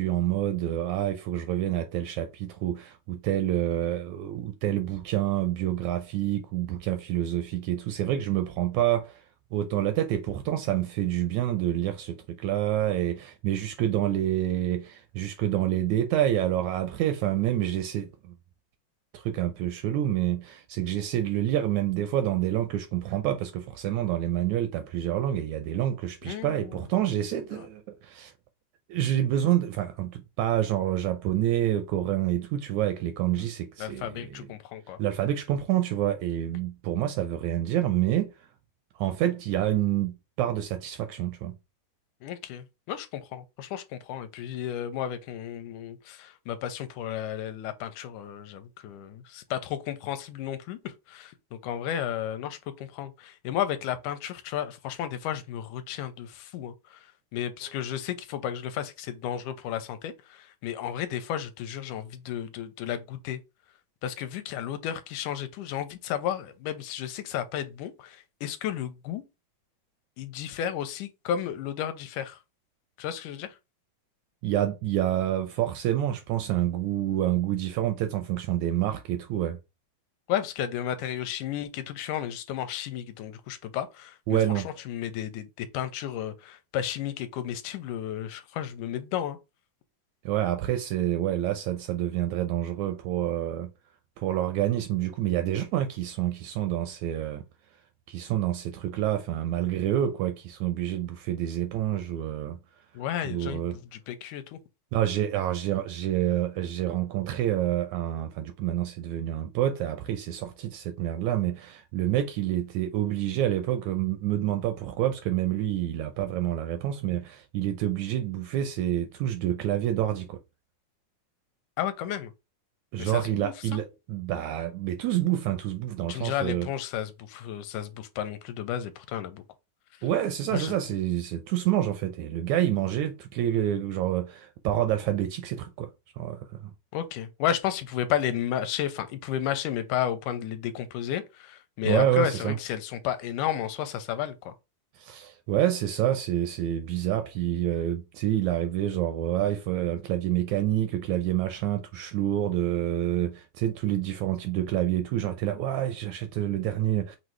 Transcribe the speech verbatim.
en mode euh, ah il faut que je revienne à tel chapitre ou, ou tel euh, ou tel bouquin biographique ou bouquin philosophique et tout. C'est vrai que je me prends pas autant la tête et pourtant ça me fait du bien de lire ce truc-là et mais jusque dans les jusque dans les détails. Alors après, enfin même j'essaie truc un peu chelou, mais c'est que j'essaie de le lire même des fois dans des langues que je comprends pas, parce que forcément dans les manuels, tu as plusieurs langues et il y a des langues que je pige pas, et Mm. pourtant j'essaie de... J'ai besoin de... Enfin, en tout- pas genre japonais, coréen et tout, tu vois, avec les kanji, c'est que L'alphabet que tu c'est comprends, quoi. l'alphabet que je comprends, tu vois, et pour moi ça veut rien dire, mais en fait il y a une part de satisfaction, tu vois. Ok. Non, je comprends. Franchement, je comprends. Et puis, euh, moi, avec mon, mon- ma passion pour la, la- la peinture, euh, j'avoue que c'est pas trop compréhensible non plus. Donc, en vrai, euh, non, je peux comprendre. Et moi, avec la peinture, tu vois, franchement, des fois, je me retiens de fou, hein. Mais parce que je sais qu'il faut pas que je le fasse et que c'est dangereux pour la santé. Mais en vrai, des fois, je te jure, j'ai envie de, de, de la goûter. Parce que vu qu'il y a l'odeur qui change et tout, j'ai envie de savoir, même si je sais que ça va pas être bon, est-ce que le goût il diffère aussi comme l'odeur diffère. Tu vois ce que je veux dire? Il y a, il y a forcément, je pense, un goût, un goût différent, peut-être en fonction des marques et tout, ouais. Ouais, parce qu'il y a des matériaux chimiques et tout différents, mais justement chimiques, donc du coup je peux pas. Mais Ouais, non. franchement, tu me mets des, des, des peintures euh, pas chimiques et comestibles, euh, je crois que je me mets dedans, hein. Ouais, après, c'est, ouais, là, ça, ça deviendrait dangereux pour, euh, pour l'organisme, du coup. Mais il y a des gens hein, qui sont, qui sont dans ces, euh, qui sont dans ces trucs-là, enfin, malgré eux, quoi, qui sont obligés de bouffer des éponges ou, euh, Ouais, il y a des ou, gens qui euh, bouffent du P Q et tout. non, j'ai, alors, j'ai, j'ai, euh, j'ai rencontré euh, un, enfin, du coup, maintenant, c'est devenu un pote, et après, il s'est sorti de cette merde-là, mais le mec, il était obligé à l'époque, euh, me demande pas pourquoi, parce que même lui, il a pas vraiment la réponse, mais il était obligé de bouffer ses touches de clavier d'ordi, quoi. Ah ouais, quand même. Mais ça Genre, se il a, bouffe ça? il, bah, mais tout se bouffe, hein, tout se bouffe dans le Tu me sens, diras, euh, l'éponge, ça se bouffe, euh, ça se bouffe pas non plus de base, et pourtant il y en a beaucoup. ouais, c'est ça, Moi, c'est je... ça, c'est, c'est, tout se mange en fait. Et le gars, il mangeait toutes les, genre, euh, par ordre alphabétique, ces trucs, quoi. Genre, euh, Ok. Ouais, je pense qu'ils pouvaient pas les mâcher, enfin, ils pouvaient mâcher, mais pas au point de les décomposer. Mais ouais, après, ouais, ouais, c'est c'est vrai que ça. si elles sont pas énormes en soi, ça s'avale, quoi. Ouais, c'est ça, c'est, c'est bizarre. Puis, euh, tu sais, il arrivait, genre, ouais, il faut un clavier mécanique, clavier machin, touche lourde, euh, tu sais, tous les différents types de claviers et tout. Genre, t'es là, ouais, j'achète le dernier.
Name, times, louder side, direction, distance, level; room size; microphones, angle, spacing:
voice 1, 0.0-9.2 9.5-18.3 19.1-28.3 28.9-34.5 35.0-38.3 38.9-41.5 74.4-79.6 84.3-84.7 90.2-93.7 94.2-97.4 98.1-102.6 103.2-103.8 104.9-120.4 122.9-126.7 130.0-136.7 141.8-142.6 145.0-157.2, right 12 dB, 80° right, 1.7 m, -28 dB
voice 2, 26.2-26.8 27.5-27.6 33.8-35.0 42.2-57.0 57.3-63.4 64.0-69.2 70.2-72.4 73.0-73.5 80.3-84.4 84.9-89.4 102.9-104.6 121.8-122.3 123.0-123.5 126.1-129.4 130.5-130.8 136.9-144.5, left 10 dB, 85° left, 2.1 m, -33 dB
5.9 x 2.6 x 3.1 m
omnidirectional pair, 3.7 m